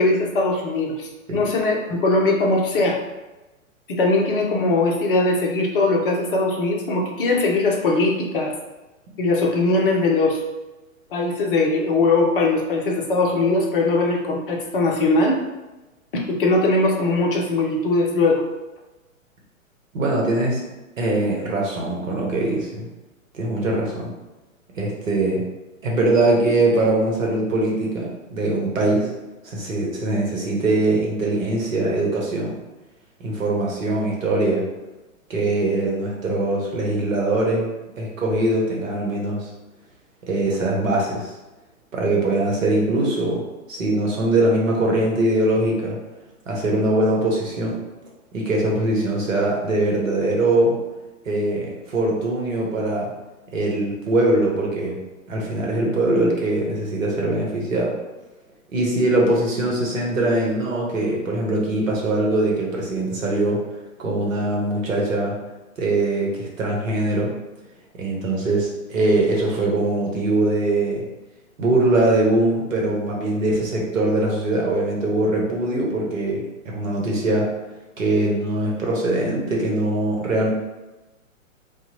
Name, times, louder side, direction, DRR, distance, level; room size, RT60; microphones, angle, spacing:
voice 1, 0.0-3.0 3.9-8.5 9.2-10.4 11.1-15.4 16.1-18.4, left 2 dB, 40° left, 0 dB, 0.6 m, -20 dB
voice 2, 19.9-20.6 21.0-22.9 23.3-24.1 24.8-25.4 25.8-29.1 29.4-32.6 33.2-34.6 35.3-39.5 40.2-41.3 41.9-43.4 43.7-46.0 46.5-47.8 48.3-50.8 51.2-53.1 53.5-55.0 55.3-58.0 58.7-63.6 64.0-65.4 65.8-67.3 68.0-71.0 71.6-77.5 78.0-80.5, right 2 dB, 70° right, -2 dB, 1.0 m, -22 dB
2.7 x 2.2 x 2.7 m, 1.1 s
figure-of-eight pair, 115°, 42 cm